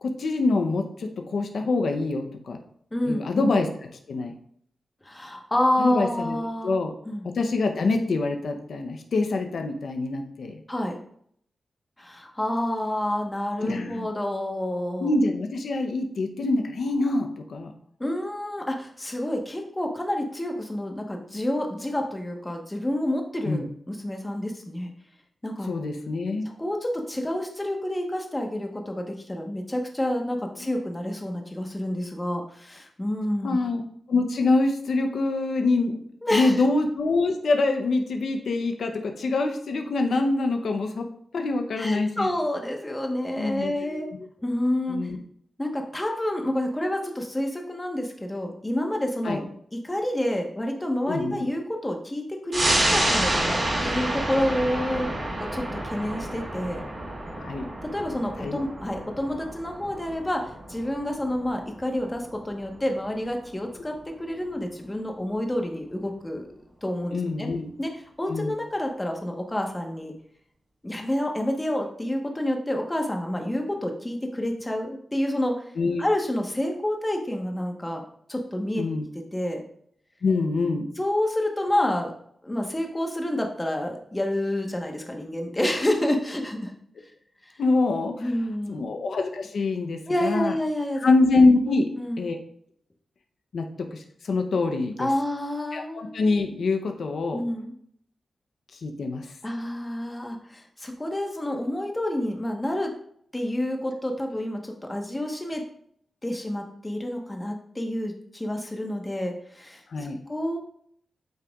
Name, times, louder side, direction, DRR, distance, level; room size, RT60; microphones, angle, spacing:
voice 1, 0.0-2.6 3.1-4.3 5.8-6.9 7.2-10.6 13.6-14.1 15.0-17.7 23.4-23.7 25.7-26.5 30.6-30.7 33.4-33.8 34.1-36.0 36.3-41.1 41.3-42.3 43.4-44.2 44.9-45.2 49.2-49.4 51.1-51.5 57.4-57.7 58.4-58.6 67.1-67.7 68.3-68.5 75.8-76.1 78.8-79.1 80.2-80.9 87.6-88.3 88.7-90.6 91.0-91.9 92.2-92.4 93.5-95.1 95.7-97.4 98.7-99.3 109.9-110.2, left 3 dB, 75° left, 5 dB, 0.7 m, -25 dB
voice 2, 2.9-3.4 5.0-6.7 7.0-7.2 10.7-11.0 12.0-15.1 18.0-24.9 25.4-25.7 26.6-33.6 36.2-36.5 41.8-44.1 44.4-45.0 45.6-49.4 49.7-55.1 55.4-56.8 57.8-66.5 66.8-67.5 67.8-67.9 68.2-70.1 70.8-75.6 76.0-78.0 78.3-78.9 79.3-79.6 81.0-82.1 82.4-86.7 88.2-88.8 90.1-91.2 92.0-92.3 95.0-96.1 97.3-97.7 99.4-102.9 103.3-105.6 106.2-110.6, left 1 dB, 15° left, 2 dB, 1.2 m, -28 dB
sound 1, 52.5-63.5 63.9-64.0, right 1 dB, 40° right, 2.3 m, -29 dB
9.0 x 5.7 x 2.4 m, 0.65 s
wide cardioid pair, 100°, 0 cm